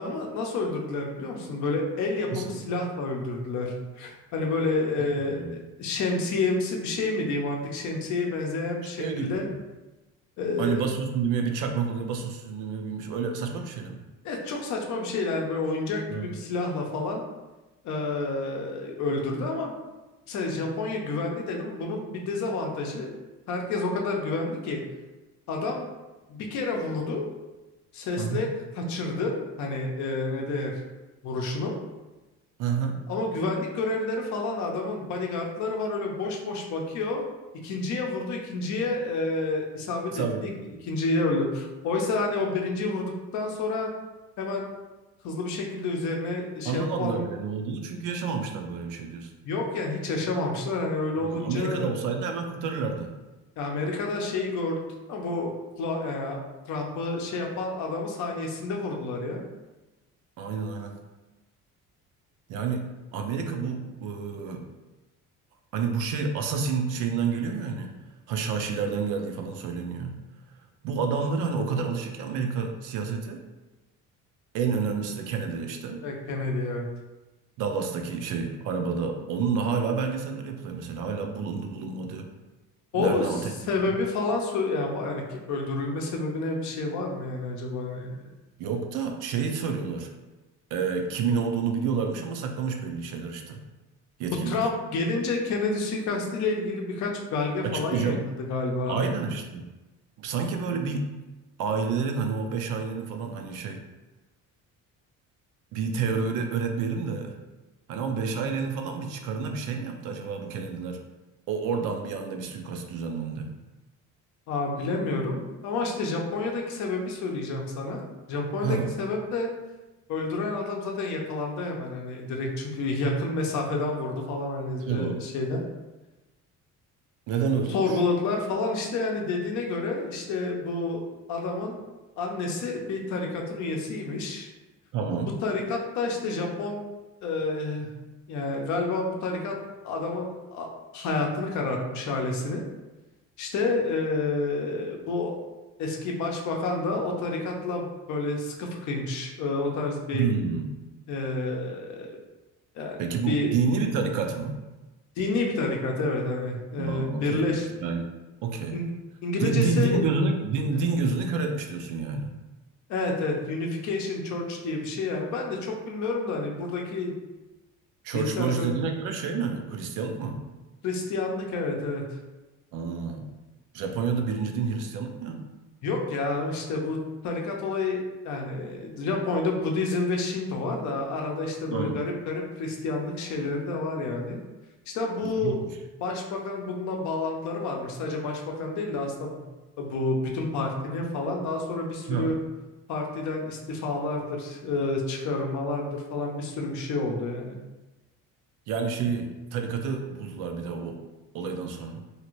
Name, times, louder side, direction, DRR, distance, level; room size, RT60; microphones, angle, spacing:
voice 1, 0.0-9.5 10.4-10.8 14.2-17.2 17.8-19.7 20.3-23.1 23.5-24.8 25.5-25.9 26.3-27.3 27.9-28.5 28.8-30.7 31.2-31.8 33.1-37.2 37.6-40.5 40.8-43.9 44.4-44.7 45.2-47.3 49.4-52.0 53.6-55.5 55.8-56.4 56.7-59.4 76.0-76.9 82.9-88.3 94.5-98.2 98.5-99.2 114.5-119.5 120.1-125.6 127.7-131.0 131.3-131.8 132.2-134.5 135.2-136.8 137.2-137.9 138.3-139.5 139.8-140.7 140.9-142.6 143.4-145.3 145.8-150.3 151.1-152.2 152.7-153.0 153.3-153.6 155.2-157.7 158.7-158.8 159.2-160.0 162.9-167.2 168.1-168.7 170.8-172.0 175.8-177.0 177.2-184.4 184.9-185.6 186.0-189.4 189.8-192.4 192.9-197.6, left 3 dB, 60° left, 1 dB, 0.6 m, -29 dB
voice 2, 5.0-5.6 9.0-9.5 10.6-14.0 16.1-16.4 28.2-28.5 32.6-33.0 40.1-40.5 46.6-49.3 51.2-53.1 60.4-61.0 62.5-64.6 65.7-67.9 68.3-70.2 70.8-73.4 74.5-76.0 77.6-82.3 82.9-83.5 83.8-83.9 88.6-90.1 90.7-93.6 94.2-94.6 97.6-98.2 98.9-99.7 100.2-101.1 101.6-103.8 105.7-107.4 107.9-111.0 111.5-113.5 118.6-118.9 124.8-125.2 127.3-128.0 134.9-135.3 150.1-150.7 153.0-154.6 156.8-157.5 157.8-158.1 158.4-158.8 159.4-162.3 168.0-170.4 172.7-173.3 173.7-175.4 181.7-182.0 185.2-185.7 192.1-192.4 198.7-201.0 201.3-202.0, right 5 dB, 70° right, 4 dB, 0.5 m, -29 dB
2.8 x 2.5 x 3.0 m, 1.1 s
cardioid pair, 140°, 33 cm